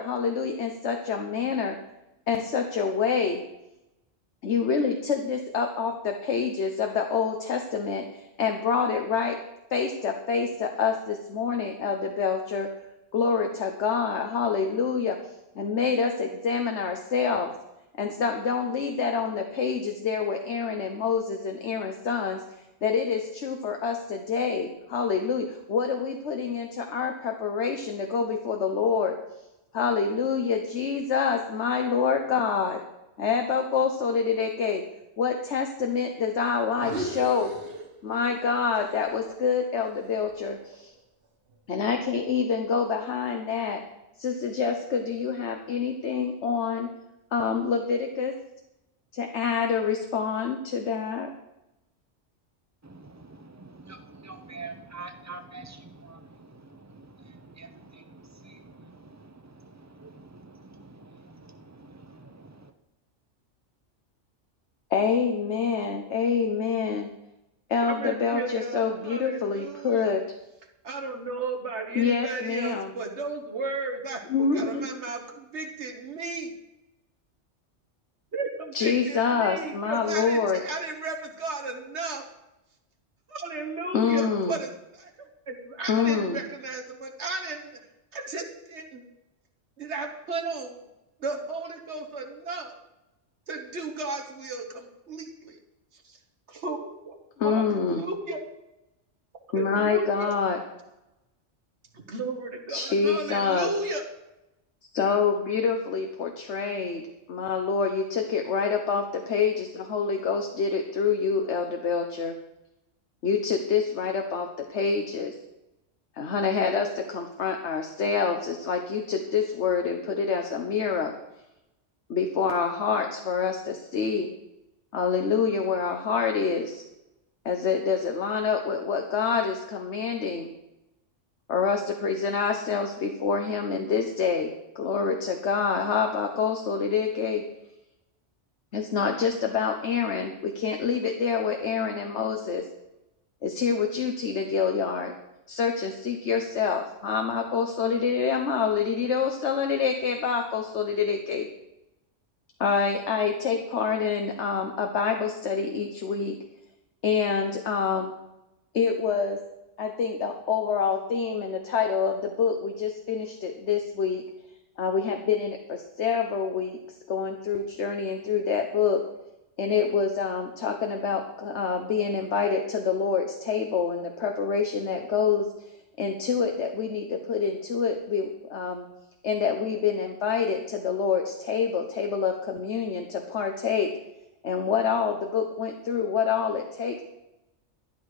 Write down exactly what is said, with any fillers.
hallelujah, in such a manner, in such a way. You really took this up off the pages of the Old Testament and brought it right face to face to us this morning, Elder Belcher. Glory to God, hallelujah, and made us examine ourselves. And so don't leave that on the pages there with Aaron and Moses and Aaron's sons, that it is true for us today. Hallelujah. What are we putting into our preparation to go before the Lord? Hallelujah. Jesus, my Lord God. What testament does our life show? My God, that was good, Elder Belcher. And I can't even go behind that. Sister Jessica, do you have anything on um, Leviticus to add or respond to that? No, no, ma'am. I, I'm as you were. Everything was said. Amen. Amen. Elder Belcher, so beautifully put. I don't know about anybody yes, else, but those words I mm-hmm. out of my mouth convicted me. Convicted Jesus, me my Lord. I didn't, I didn't reverence God enough. Hallelujah. Mm. For the sacrifice. I mm. didn't recognize it, but I didn't, I just didn't. Did I put on the Holy Ghost enough to do God's will completely? Hallelujah. Mm. My God. Glory to God. Jesus. Hallelujah. So beautifully portrayed, my Lord. You took it right up off the pages. The Holy Ghost did it through you, Elder Belcher. You took this right up off the pages. And Hunter had us to confront ourselves. It's like you took this word and put it as a mirror before our hearts for us to see, hallelujah, where our heart is. As it, does it line up with what God is commanding for us to present ourselves before him in this day? Glory to God. It's not just about Aaron. We can't leave it there with Aaron and Moses. It's here with you, Tita Gilliard. Search and seek yourself. I, I take part in um, a Bible study each week, and um, it was, I think, the overall theme and the title of the book. We just finished it this week. Uh, we have been in it for several weeks, going through, journeying through that book. And it was um, talking about uh, being invited to the Lord's table and the preparation that goes into it, that we need to put into it, we, um, and that we've been invited to the Lord's table, table of communion, to partake, and what all the book went through, what all it takes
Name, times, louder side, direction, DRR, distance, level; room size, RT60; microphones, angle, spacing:
voice 1, 0.0-1.8 2.3-3.4 4.4-9.4 9.7-12.7 13.1-15.2 15.5-17.5 18.0-22.4 22.8-29.2 29.7-32.8 33.2-34.8 35.2-37.5 38.0-40.9 41.7-43.8 44.2-46.9 47.3-48.3 49.1-51.3 64.9-67.1 67.7-70.2 71.9-72.9 74.3-74.9 78.7-80.6 83.9-84.6 85.9-86.4 97.4-98.0 99.5-100.6 102.7-103.7 104.9-107.0 107.3-112.3 113.2-115.4 116.2-121.1 122.1-124.3 124.9-126.8 127.4-130.5 131.5-137.4 138.7-142.7 143.4-145.1 145.5-151.5 152.6-156.4 157.0-158.1 158.7-159.4 159.8-164.2 164.8-166.8 167.1-169.0 169.6-175.5 176.0-178.8 179.2-183.9 184.4-187.0, left 6 dB, 70° left, 4 dB, 1.3 m, -26 dB
sound 1, 36.7-38.5 38.7-41.0, right 1 dB, 55° right, 1.9 m, -38 dB
voice 2, 52.8-62.7, right 3 dB, 15° right, 7 dB, 0.8 m, -46 dB
voice 3, 67.8-70.1 70.8-76.5 78.3-82.2 83.3-87.8 88.1-89.0 89.8-90.8 91.2-92.7 93.5-95.6 96.0-96.2 96.5-97.2 97.4-98.4 99.5-100.4 101.9-104.0, right 3 dB, 70° right, 3 dB, 1.6 m, -34 dB
12.0 x 12.0 x 4.9 m, 0.93 s
omnidirectional pair, 1.2 m